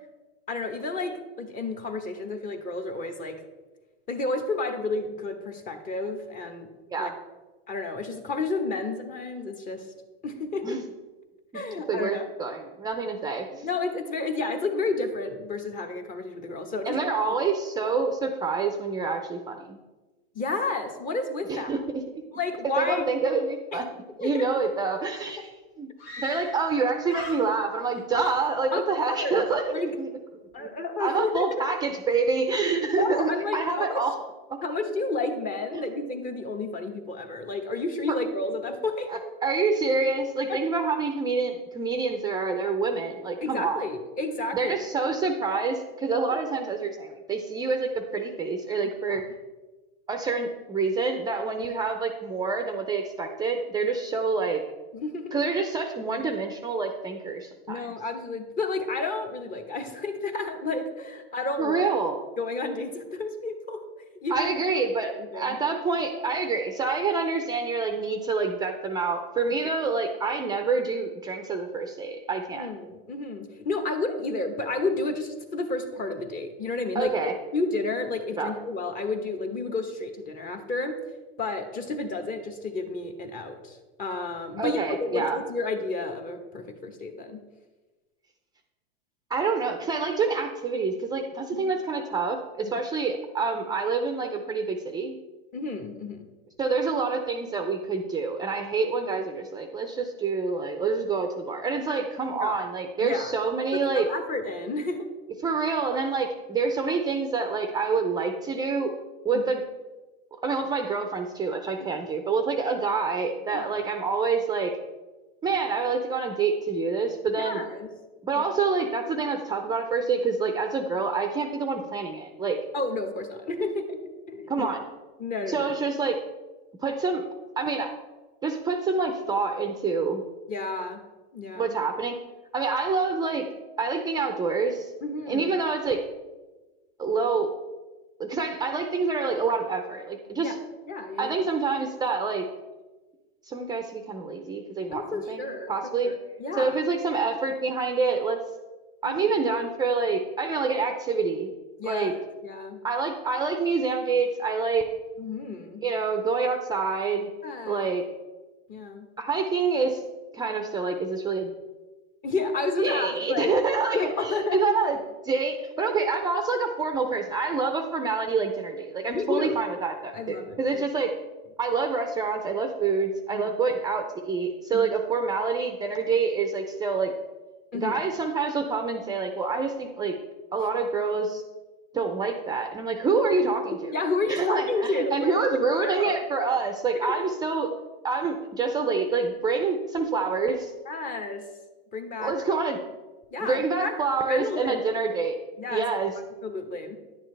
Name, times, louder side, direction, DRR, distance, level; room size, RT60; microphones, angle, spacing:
voice 1, 0.5-3.4 4.1-6.7 7.0-7.1 7.7-9.8 10.2-10.8 11.5-12.2 13.6-17.3 20.3-21.8 22.3-23.1 23.7-23.8 24.2-24.5 28.7-29.9 30.5-31.5 33.0-34.0 34.6-39.2 40.5-40.6 43.4-44.8 46.3-46.4 49.1-49.2 54.9-55.4 57.7-61.8 62.4-63.8 64.2-64.5 65.0-65.6 72.5-77.1 77.5-81.0 81.4-87.4 91.5-91.6 92.6-92.8 95.5-96.3 102.3-102.6 103.0-103.3 103.7-105.1 109.3-109.4 111.8-111.9 113.5-113.7 117.4-117.9 118.3-118.5 122.7-124.0 124.3-124.7 125.2-125.7 130.5-131.0 131.3-131.7 135.0-135.5 140.4-140.6 140.9-141.4 144.9-145.7 146.0-146.8 149.0-149.2 151.8-152.8 155.2-155.8 157.4-157.9 158.7-159.1 162.2-163.5 163.9-164.6 169.1-169.6 170.1-170.8 173.3-173.5 174.7-174.9 177.7-178.0 183.4-183.5 183.9-185.3 185.8-186.2 187.0-187.1 190.9-191.5 191.9-192.3 193.3-193.9 194.3-194.9 195.6-195.8 196.4-197.0, left 3 dB, 25° left, 6 dB, 1.2 m, -31 dB
voice 2, 11.9-13.7 16.9-19.8 21.5-21.8 22.6-23.9 24.2-25.9 26.2-30.1 30.6-30.7 31.0-34.1 34.5-34.6 35.7-35.8 38.1-38.2 39.1-43.9 44.5-49.2 50.1-54.6 55.3-57.8 61.6-62.2 64.3-72.7 76.9-77.3 78.4-78.6 84.6-85.4 89.3-95.2 96.6-104.1 105.4-108.9 109.2-109.6 110.4-114.7 115.4-117.6 118.2-122.6 124.5-124.8 125.5-126.2 126.8-127.2 127.6-127.9 128.4-130.2 131.6-132.2 132.5-133.5 133.8-134.9 135.3-136.0 137.0-137.5 138.2-140.6 141.2-142.5 143.4-146.1 146.6-148.4 149.0-151.5 151.8-152.1 152.8-154.9 155.8-157.3 157.7-158.0 159.2-160.0 160.3-161.5 162.8-165.0 165.2-171.1 171.6-177.1 177.7-180.1 180.5-181.4 181.9-183.8 184.3-187.7 188.0-190.7 192.2-192.8 193.4-195.4 195.7-196.1, right 4 dB, 15° right, 5 dB, 0.5 m, -27 dB
Screaming, 25.2-25.3 26.0-26.8 27.1-27.9 28.2-29.1, left 3 dB, 75° left, 2.7 m, -41 dB
10.5 x 9.0 x 3.3 m, 1.2 s
supercardioid pair, 135°, 31 cm